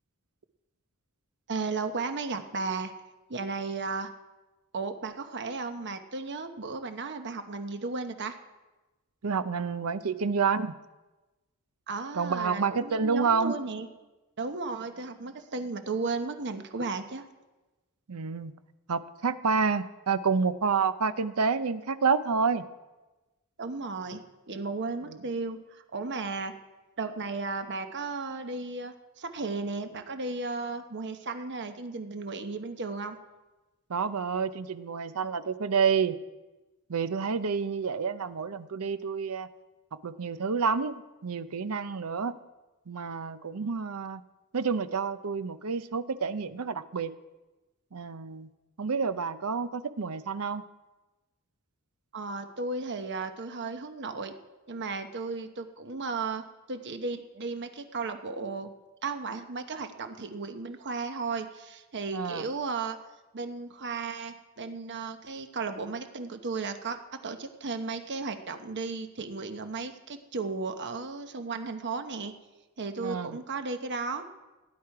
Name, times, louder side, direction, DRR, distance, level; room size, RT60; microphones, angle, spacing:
voice 1, 1.5-2.9 3.3-4.1 4.7-8.4 11.9-13.9 14.4-17.2 23.6-24.2 24.5-26.5 27.0-33.2 52.1-54.3 54.7-58.7 59.0-63.0 63.3-72.3 72.8-74.2, right 4 dB, 50° right, 8 dB, 1.0 m, -35 dB
voice 2, 9.2-10.7 12.1-13.5 18.1-18.5 18.9-22.6 25.0-25.2 33.9-36.2 36.9-39.5 40.0-42.3 42.9-44.2 44.5-47.1 47.9-48.5 48.8-50.6 62.1-62.5 73.0-73.4, right 5 dB, 75° right, 13 dB, 0.7 m, -29 dB
17.0 x 10.5 x 4.8 m, 1.1 s
head